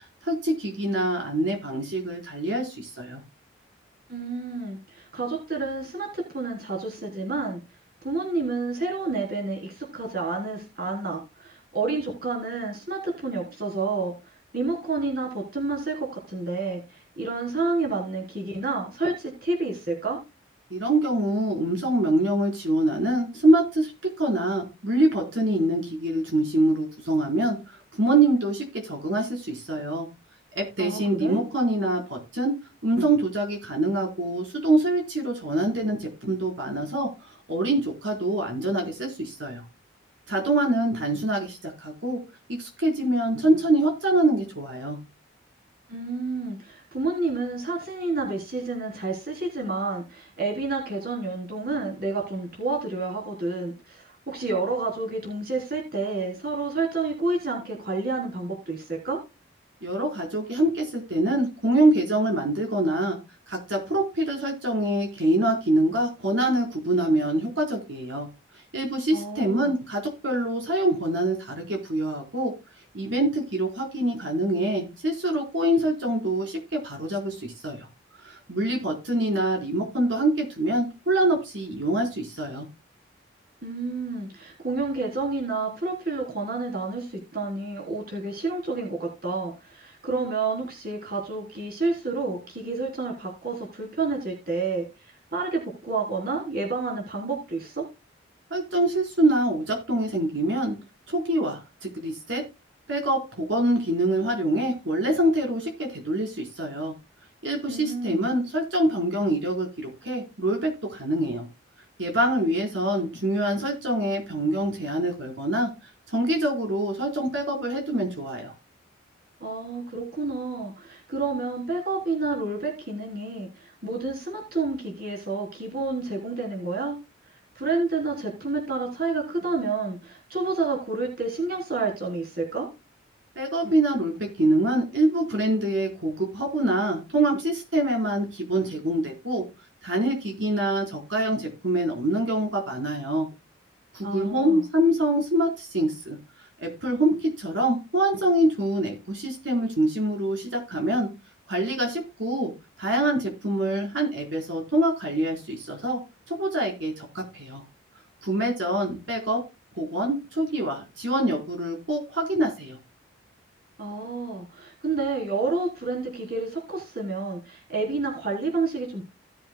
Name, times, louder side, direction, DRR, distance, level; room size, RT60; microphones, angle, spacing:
voice 1, 0.2-3.2 20.7-27.6 28.0-30.1 30.5-32.5 32.8-39.6 40.3-42.2 42.5-45.0 59.8-63.2 63.5-68.3 68.7-72.5 72.9-77.9 78.2-82.7 98.5-100.8 101.1-102.4 102.9-106.9 107.4-111.5 112.0-115.7 116.1-118.5 133.4-139.4 139.8-143.3 143.9-146.2 146.6-151.1 151.5-152.5 152.8-156.0 156.3-157.6 158.2-159.4 159.8-162.8, right 1 dB, 90° right, 1 dB, 4.3 m, -25 dB
voice 2, 4.1-7.6 8.0-14.1 14.5-20.2 30.8-31.4 45.9-59.2 69.1-69.7 83.6-94.8 95.3-97.9 107.7-108.2 119.4-127.0 127.6-132.7 144.0-144.6 163.8-169.0, right 3 dB, 55° right, -1 dB, 3.6 m, -29 dB
17.0 x 7.7 x 2.2 m, 0.27 s
head